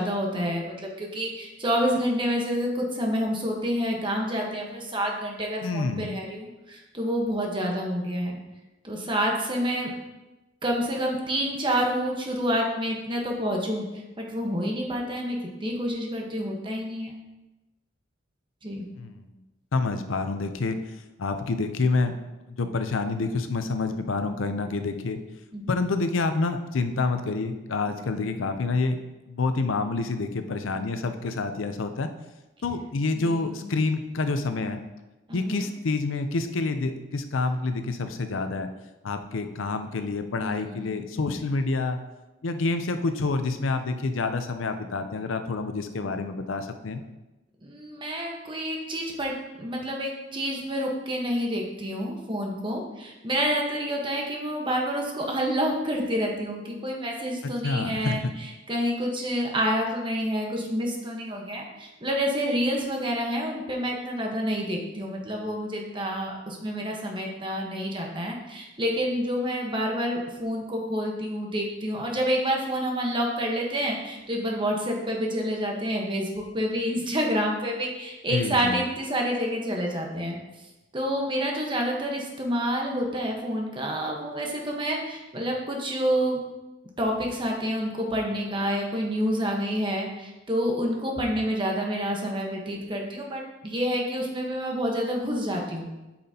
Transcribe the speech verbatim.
ज़्यादा होता है मतलब क्योंकि चौबीस घंटे में से अगर कुछ समय हम सोते हैं, काम जाते हैं, अपने सात घंटे अगर फ़ोन पे हुँ। रह रही हूँ, तो वो बहुत ज़्यादा हो गया है। तो सात से मैं कम से कम तीन चार हूँ शुरुआत में इतने तो पहुँचूँ, बट वो हो ही नहीं पाता है, मैं कितनी कोशिश करती हूँ, होता ही नहीं है। जी। हुँ, समझ पा रहा हूँ। देखिए, आपकी देखिए मैं जो परेशानी देखिए उसको मैं समझ भी पा रहा हूँ कहीं न कहीं देखिए। हुँ, हुँ। परंतु देखिए आप ना चिंता मत करिए। आजकल देखिए काफ़ी ना ये बहुत ही मामूली सी देखिए परेशानी है, सबके साथ ही ऐसा होता है। तो ये जो जी। स्क्रीन का जो समय है, ये हुँ, किस हुँ। चीज़ में किसके लिए दे किस काम के लिए देखिए सबसे ज़्यादा है? आपके काम के लिए, पढ़ाई के लिए, सोशल मीडिया या गेम्स या कुछ और जिसमें आप देखिए ज़्यादा समय आप बिताते हैं? अगर आप थोड़ा मुझे इसके बारे में बता सकते हैं। मैं कोई एक चीज़ पढ़ मतलब एक चीज़ में रुक के नहीं देखती हूँ फ़ोन को। मेरा ज़्यादातर ये होता है कि मैं बार-बार उसको अनलॉक करती रहती हूँ कि कोई मैसेज तो अच्छा। नहीं है, कहीं कुछ आया तो नहीं है, कुछ मिस तो नहीं हो गया है। मतलब जैसे रील्स वगैरह हैं, उन पे मैं इतना ज़्यादा नहीं देखती हूँ, मतलब वो मुझे इतना उसमें मेरा समय इतना नहीं जाता है। लेकिन जो मैं बार-बार फ़ोन को खोलती हूँ, देखती हूँ और जब एक बार फ़ोन हम अनलॉक कर लेते हैं, तो एक बार व्हाट्सएप पे भी चले जाते हैं, फेसबुक पे भी, इंस्टाग्राम पे भी, एक जी, साथ जी। इतनी सारी जगह चले जाते हैं। तो मेरा जो ज़्यादातर इस्तेमाल होता है फ़ोन का, वो वैसे तो मैं मतलब कुछ टॉपिक्स आते हैं उनको पढ़ने का या कोई न्यूज़ आ गई है, तो उनको पढ़ने में ज़्यादा मेरा समय व्यतीत करती हूँ। बट ये है कि उसमें भी मैं बहुत ज़्यादा घुस जाती हूँ।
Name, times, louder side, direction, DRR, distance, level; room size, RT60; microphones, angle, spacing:
voice 1, 0.0-8.4 8.8-9.9 10.6-17.1 18.6-18.9 25.5-25.6 28.1-28.2 33.1-33.7 35.3-35.7 40.4-41.0 47.6-80.4 80.9-86.4 87.0-95.9, equal, 25° right, 0 dB, 1.1 m, -28 dB
voice 2, 5.6-6.2 19.0-19.3 19.7-20.8 21.2-22.1 22.5-25.2 25.7-29.0 29.3-32.1 32.6-34.8 35.3-38.7 39.0-42.0 42.4-47.0 57.4-58.2 78.3-78.8, left 3 dB, 90° left, 8 dB, 0.6 m, -28 dB
8.6 x 5.9 x 2.8 m, 1.0 s
head